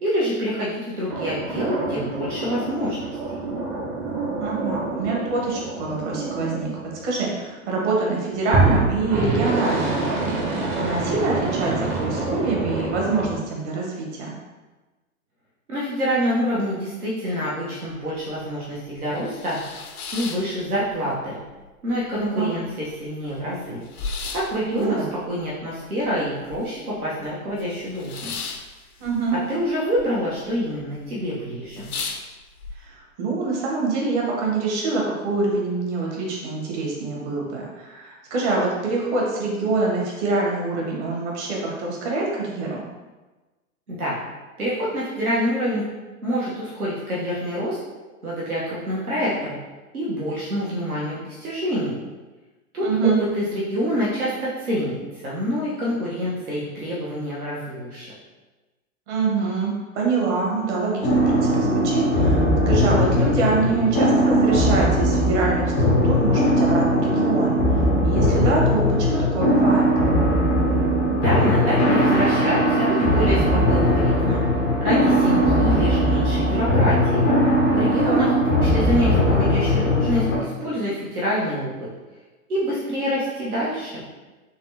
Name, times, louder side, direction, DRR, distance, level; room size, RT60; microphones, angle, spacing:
voice 1, 0.0-3.1 15.7-19.6 20.1-21.4 21.8-23.8 24.3-28.4 29.5-31.9 43.9-44.2 44.6-45.8 46.2-47.8 48.2-49.5 49.9-51.9 52.7-58.1 71.1-74.4 74.8-77.2 77.7-81.9 82.5-84.0, equal, 90° right, -7 dB, 1.0 m, -26 dB
Rocket Launch, 1.1-7.4 8.5-13.4, right 3 dB, 25° right, 0.6 m, -26 dB
voice 2, 4.4-14.3 22.2-22.5 24.7-25.1 29.0-29.4 32.8-42.8 52.8-53.2 59.1-67.8 68.0-69.9 75.3-75.5 78.0-78.2, right 3 dB, 50° right, -2 dB, 1.4 m, -25 dB
sound 1, 17.9-18.0 18.4-18.5 19.0-21.2 21.5-22.2 22.6-22.7 22.8-27.0 27.3-30.1 30.3-30.9 31.2-31.3 31.6-32.7, left 4 dB, 85° left, 0.6 m, -35 dB
sound 2, 61.0-80.4, equal, 15° left, 0.3 m, -19 dB
4.1 x 3.3 x 2.7 m, 1.2 s
figure-of-eight pair, 105°, 43 cm